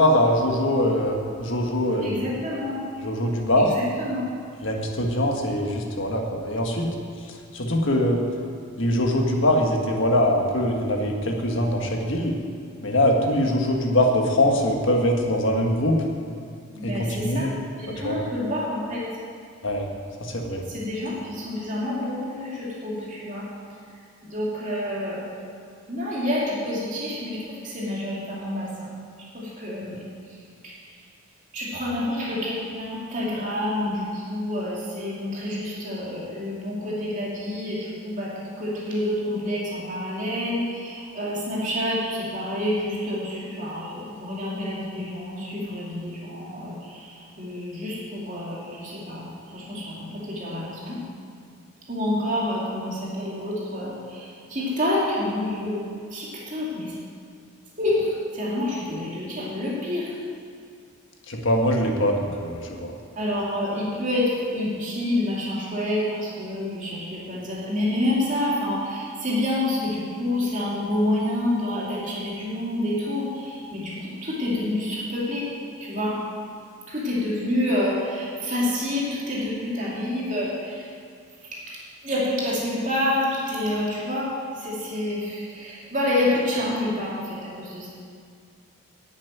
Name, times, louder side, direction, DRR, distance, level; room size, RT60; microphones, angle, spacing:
voice 1, 0.0-2.2 3.0-3.7 4.6-6.9 7.2-8.2 8.8-12.4 12.8-16.0 16.8-17.5 17.9-18.2 19.6-19.9 20.2-20.7 61.3-62.9, left 1 dB, 60° left, 1 dB, 1.6 m, -23 dB
voice 2, 2.0-2.8 3.6-4.3 16.7-19.0 20.7-23.5 24.2-25.2 25.9-28.9 29.2-30.4 30.6-31.0 31.5-51.0 51.9-55.8 56.1-56.9 57.8-60.1 63.2-75.5 75.8-76.2 76.9-80.9 81.4-81.5 82.0-87.9, left 1 dB, 35° right, -6 dB, 2.6 m, -28 dB
10.5 x 7.4 x 9.2 m, 2.3 s
head